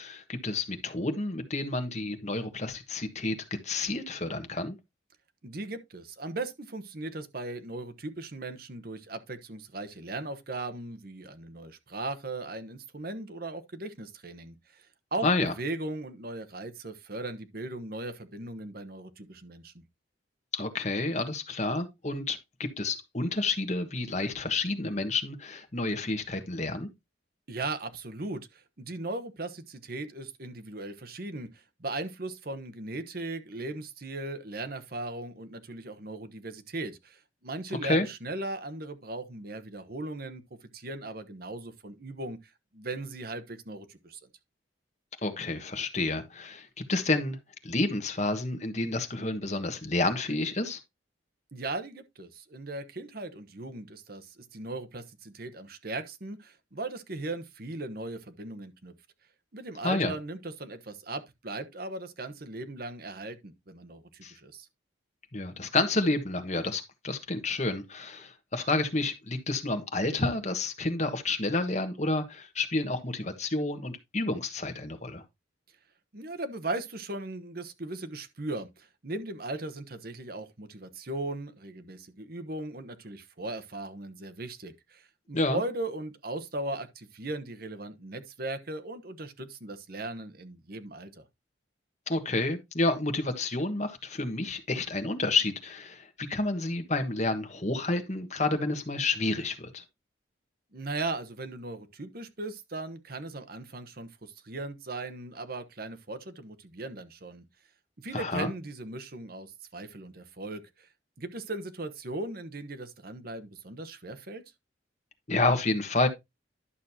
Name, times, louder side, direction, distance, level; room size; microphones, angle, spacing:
voice 1, 0.0-3.4 3.6-4.8 15.2-15.5 20.5-26.9 37.8-38.1 45.2-47.4 47.6-50.8 59.8-60.1 64.2-64.4 65.3-75.2 85.3-85.6 92.1-99.8 108.1-108.5 115.3-116.1, left 2 dB, 35° left, 1.3 m, -29 dB
voice 2, 5.4-19.8 27.5-40.4 40.7-44.2 51.5-58.9 59.5-64.7 76.1-91.3 100.7-107.4 108.0-110.9 111.2-114.4, right 2 dB, 50° right, 1.1 m, -38 dB
11.5 x 6.3 x 2.8 m
head